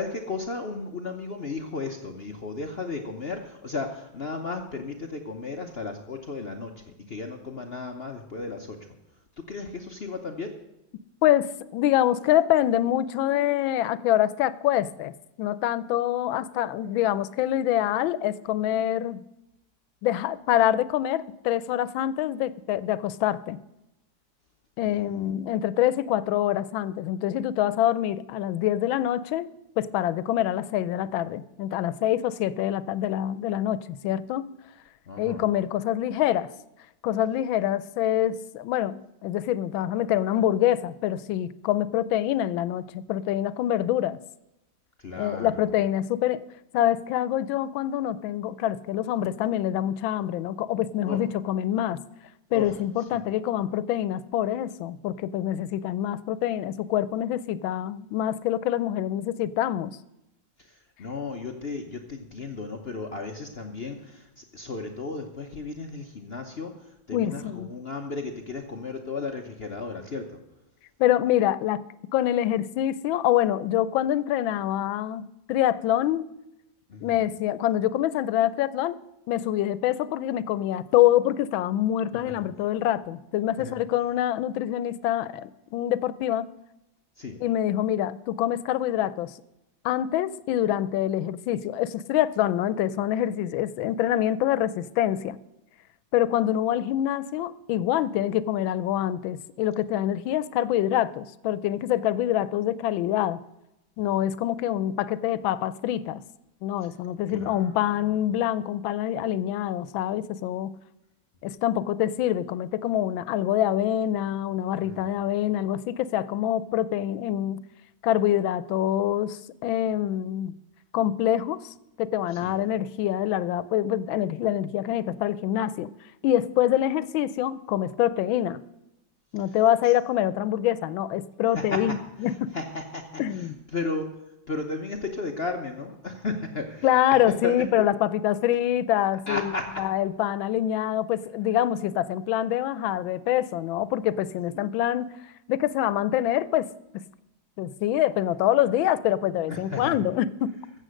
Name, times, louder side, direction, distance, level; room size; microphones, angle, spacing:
voice 1, 0.0-8.8 9.4-10.5 24.8-25.3 35.1-35.4 45.0-45.7 51.0-51.2 52.5-52.8 53.1-53.2 60.6-70.4 76.9-77.2 82.3-82.4 83.6-83.7 87.2-87.3 107.3-108.1 114.8-115.0 122.3-122.5 131.5-131.9 132.5-134.1 134.5-136.9 137.4-137.9 139.3-139.8 149.5-150.0, left 3 dB, 45° left, 0.8 m, -34 dB
voice 2, 11.2-15.1 15.4-19.2 20.0-23.6 24.8-34.5 35.2-36.5 37.0-44.2 45.2-46.5 46.7-52.0 52.5-59.9 67.1-67.7 71.0-71.8 72.1-76.2 77.0-79.0 79.3-86.5 87.4-89.3 89.8-95.4 96.1-103.4 104.0-106.2 106.6-110.7 111.4-117.6 118.0-120.5 120.9-125.9 126.2-128.6 129.3-132.5 133.2-133.6 136.8-139.5 139.8-145.1 145.5-146.7 147.6-150.5, left 12 dB, 90° left, 1.4 m, -25 dB
14.5 x 7.7 x 6.4 m
omnidirectional pair, 2.1 m